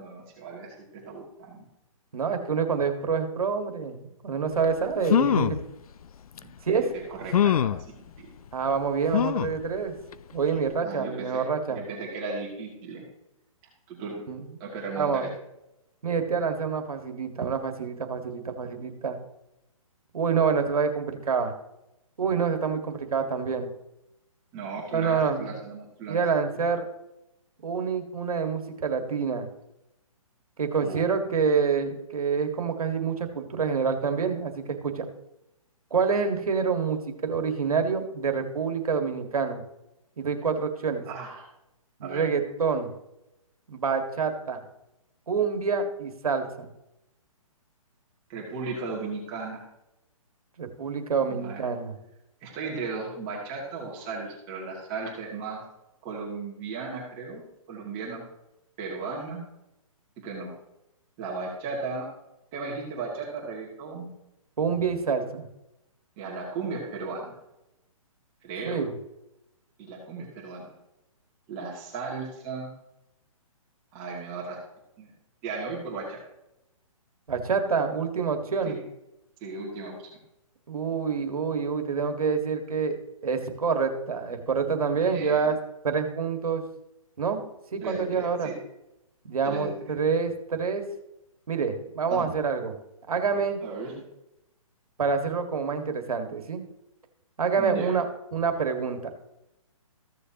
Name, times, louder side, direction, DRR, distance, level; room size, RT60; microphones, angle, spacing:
voice 1, 0.0-1.6 6.7-8.3 10.8-13.1 13.9-14.2 14.6-15.3 24.5-26.2 30.8-31.1 41.0-41.5 42.0-42.2 48.3-49.6 51.3-51.7 52.4-55.6 56.0-57.4 57.7-58.2 58.8-59.4 60.2-60.5 61.2-62.1 62.5-64.1 66.2-67.4 68.4-68.8 69.8-70.7 71.5-72.7 73.9-74.6 75.0-75.1 75.4-76.2 78.6-78.8 79.4-80.1 84.9-85.5 87.8-88.6 89.4-89.7 92.1-92.3 93.6-93.9 97.6-97.9, right 4 dB, 25° right, -4 dB, 2.3 m, -36 dB
voice 2, 2.1-5.6 6.6-6.8 8.5-10.0 10.3-11.8 14.3-14.5 14.9-15.3 16.0-19.2 20.1-21.6 22.2-23.7 24.9-25.5 26.1-26.9 27.6-29.5 30.6-35.1 35.9-39.6 40.2-41.0 42.0-42.9 43.7-44.6 45.3-46.7 50.6-51.9 64.6-65.5 68.6-68.9 77.3-78.8 80.7-85.5 85.8-86.6 87.2-87.4 87.7-88.5 89.3-90.8 91.5-92.7 93.1-93.6 95.0-96.6 97.4-98.1 98.3-99.1, right 5 dB, 85° right, 6 dB, 1.8 m, -27 dB
sound 1, 4.6-4.7 5.0-5.6 6.4-6.5 7.3-7.8 9.1-9.6 10.1-10.2 10.5-10.6, left 9 dB, 85° left, 0.4 m, -23 dB
15.0 x 6.7 x 2.9 m, 0.88 s
hypercardioid pair, 160°, 18 cm